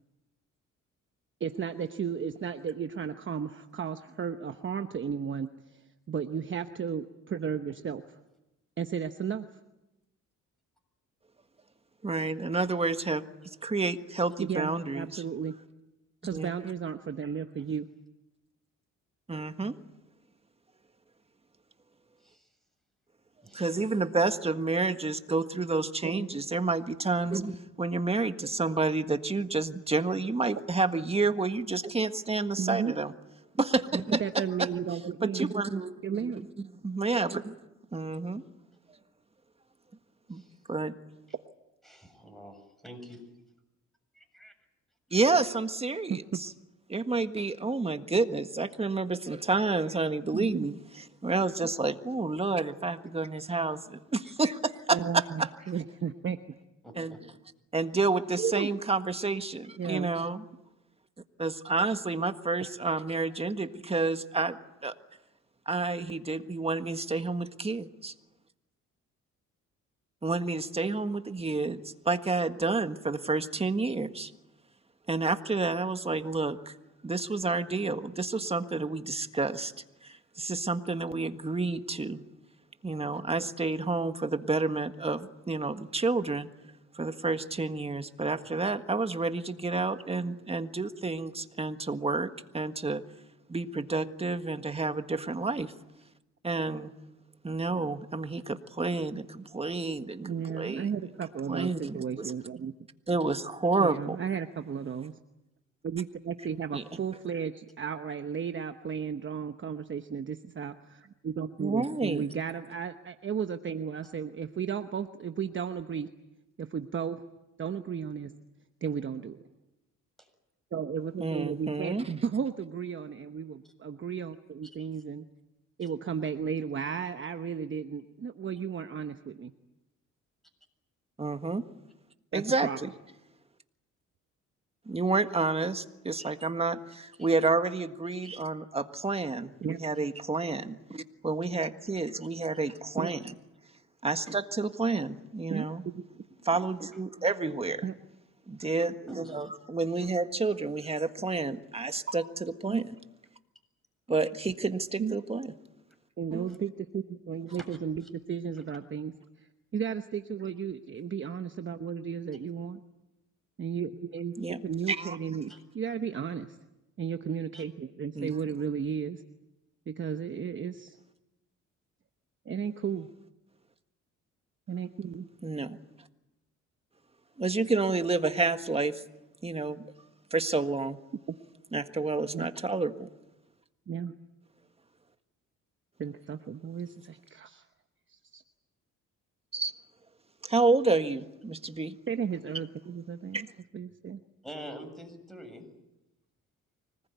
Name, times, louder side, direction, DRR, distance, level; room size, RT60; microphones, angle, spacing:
voice 1, 1.4-5.8 6.1-8.0 8.8-9.5 14.4-15.5 16.2-17.9 26.0-26.2 32.6-32.9 34.2-35.5 36.0-36.5 46.1-46.4 50.3-50.7 54.9-56.4 58.4-58.7 59.8-60.1 100.2-102.7 103.8-105.2 105.8-116.1 116.6-117.2 117.6-118.4 118.8-119.4 120.7-125.2 125.8-129.5 132.3-132.8 139.6-139.8 143.0-143.1 145.5-145.7 145.9-146.2 147.8-147.9 152.1-152.2 152.7-152.8 155.0-155.2 156.2-159.2 159.7-162.8 163.6-164.3 164.6-166.6 167.0-169.2 169.9-171.0 172.4-173.1 174.7-175.2 181.3-181.4 182.3-182.5 183.9-184.1 186.0-187.6 188.1-188.4 192.1-193.5 193.7-194.2, right 7 dB, 40° right, 8 dB, 1.1 m, -34 dB
voice 2, 12.0-15.2 16.3-16.5 19.3-19.7 23.5-33.1 33.5-34.7 35.2-36.4 36.8-37.6 37.9-38.4 40.3-40.4 40.7-41.0 45.1-46.5 46.9-50.7 51.2-55.5 57.0-57.2 57.7-60.4 61.4-64.9 65.7-68.1 70.2-74.3 75.1-76.8 77.0-79.7 80.0-82.2 82.8-86.5 86.9-93.0 93.5-95.7 96.4-96.9 97.4-100.9 101.5-102.3 103.1-104.2 106.7-106.8 111.6-112.2 121.2-122.0 131.2-131.6 132.3-132.9 134.9-143.2 144.0-145.8 146.4-147.9 148.5-152.9 154.1-155.5 156.3-156.5 157.5-157.6 164.4-164.6 164.9-165.2 168.1-168.3 175.4-175.8 177.4-179.0 179.4-179.8 180.3-181.0 181.7-183.1 189.5-189.7 190.4-192.0 193.3-193.4, right 3 dB, 20° right, 9 dB, 1.6 m, -30 dB
voice 3, 23.4-23.8 40.3-40.5 41.9-43.2 44.3-44.5 56.8-57.2 82.9-83.3 120.2-120.3 124.8-124.9 125.8-125.9 136.2-136.3 137.2-137.3 138.1-138.2 149.1-149.5 150.0-150.1 165.5-165.6 167.5-167.6 194.4-195.6, equal, ahead, 6 dB, 7.3 m, -47 dB
25.0 x 20.0 x 9.4 m, 0.96 s
cardioid pair, 90°, 30 cm